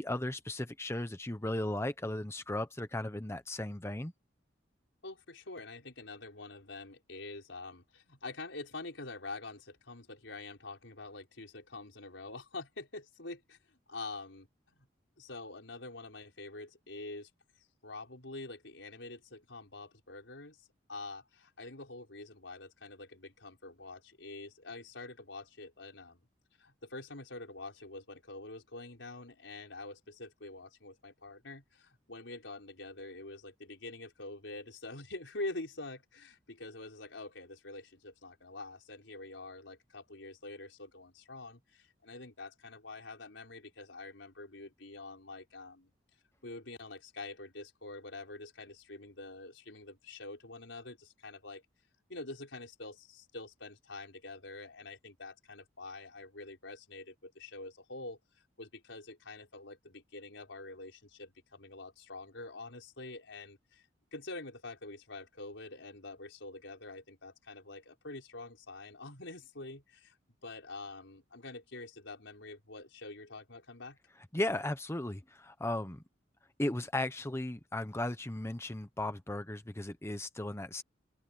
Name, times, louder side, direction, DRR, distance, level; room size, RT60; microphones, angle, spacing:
voice 1, 0.0-4.1 74.3-76.0 76.6-80.8, left 1 dB, 15° left, 0.9 m, -36 dB
voice 2, 5.0-14.9 15.2-17.3 17.8-20.6 20.9-26.2 26.6-45.9 46.4-51.6 52.1-58.2 58.6-70.2 70.4-74.0, left 2 dB, 80° left, 4.5 m, -46 dB
open air
head